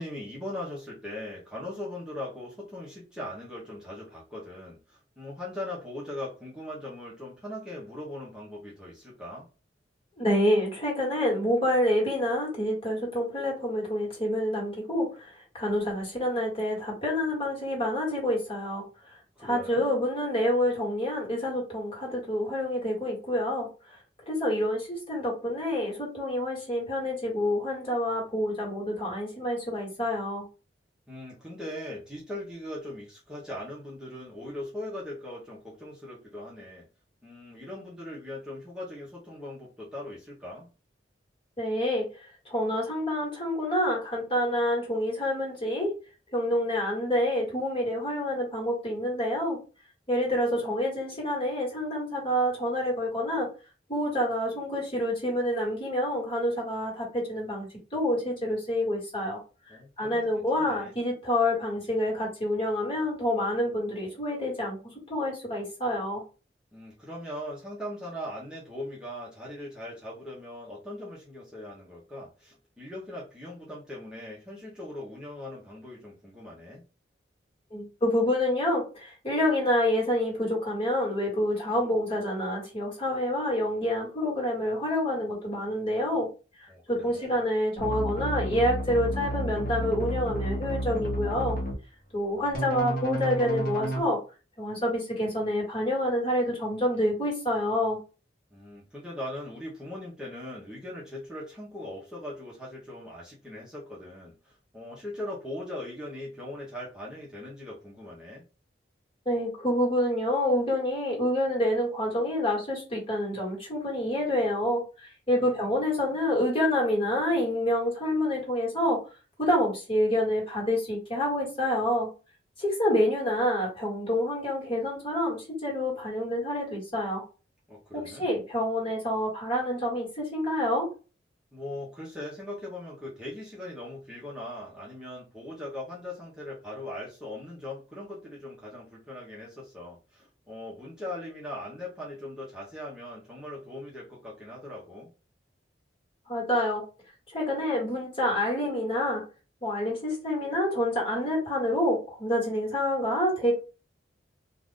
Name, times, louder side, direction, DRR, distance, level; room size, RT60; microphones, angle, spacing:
voice 1, 0.0-9.5 19.4-19.9 31.1-36.8 37.2-40.7 59.7-60.9 66.7-76.8 86.7-87.4 98.5-108.4 115.4-115.8 127.7-128.3 131.5-145.1, left 1 dB, 5° right, -7 dB, 0.8 m, -40 dB
voice 2, 10.2-18.8 19.4-24.0 24.3-30.4 41.6-45.9 46.3-49.6 50.1-53.5 53.9-59.4 60.0-64.8 65.1-66.2 77.7-86.3 86.6-91.6 92.1-94.2 94.6-98.0 109.2-119.0 119.4-122.1 122.6-127.2 127.9-130.9 146.3-146.8 147.3-149.2 149.6-153.5, left 1 dB, 30° left, -3 dB, 1.5 m, -27 dB
sound 1, 87.8-91.8 92.5-94.0, right 1 dB, 50° left, 1.0 m, -31 dB
2.5 x 2.5 x 3.5 m, 0.33 s
head